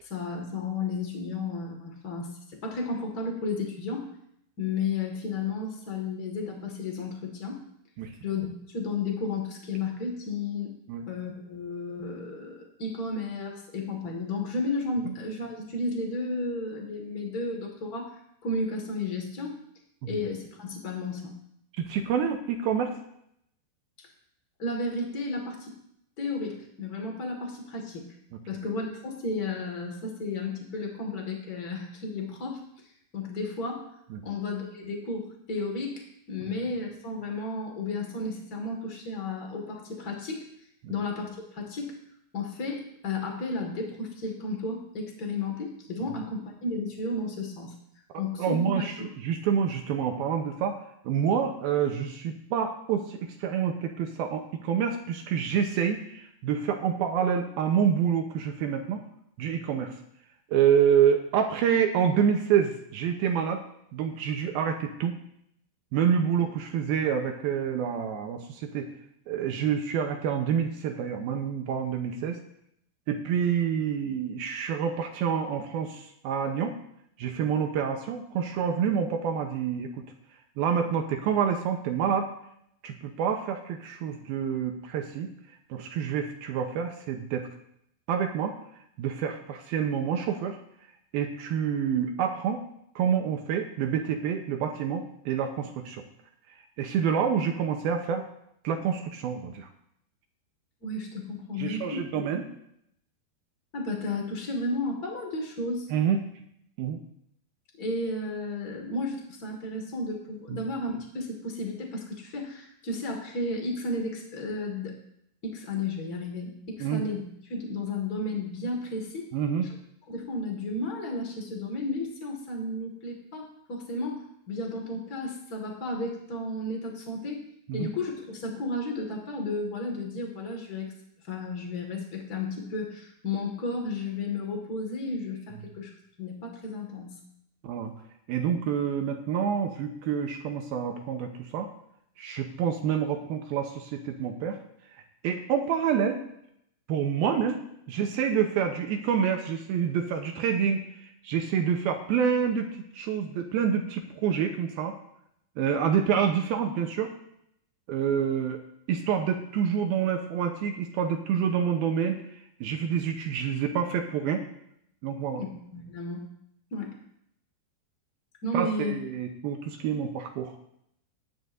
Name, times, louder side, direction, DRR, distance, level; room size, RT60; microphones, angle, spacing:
voice 1, 0.1-4.1 4.6-7.6 8.2-10.7 11.1-19.6 20.0-21.3 24.0-24.1 24.6-25.8 26.2-28.1 28.5-32.6 33.1-33.9 34.2-40.4 40.9-41.9 42.3-47.7 48.2-49.1 100.8-102.2 103.7-105.9 107.8-115.0 115.4-117.2 117.5-119.3 120.1-127.4 127.7-130.9 131.3-135.9 136.2-137.2 165.4-166.3 166.7-166.9 168.4-168.9, left 2 dB, 65° left, 1 dB, 0.9 m, -33 dB
voice 2, 21.8-23.0 34.1-34.2 40.8-40.9 48.4-50.8 51.0-59.0 59.4-60.0 60.5-63.6 63.9-65.1 65.9-68.9 69.3-72.4 73.1-76.8 77.2-79.9 80.6-82.3 82.8-85.3 85.7-87.5 88.1-88.6 89.0-90.6 91.1-92.6 93.0-96.0 96.8-98.2 98.6-99.7 101.6-102.4 105.9-106.2 106.8-107.0 110.5-110.6 116.8-117.0 119.3-119.7 127.7-127.9 137.6-137.9 138.3-141.7 142.2-144.6 145.2-146.2 146.9-147.6 147.9-154.9 155.6-157.1 157.9-158.6 158.9-162.2 162.6-164.4 165.0-165.4 168.5-170.6, right 8 dB, 80° right, 4 dB, 2.3 m, -27 dB
18.5 x 10.0 x 2.6 m, 0.74 s
omnidirectional pair, 5.1 m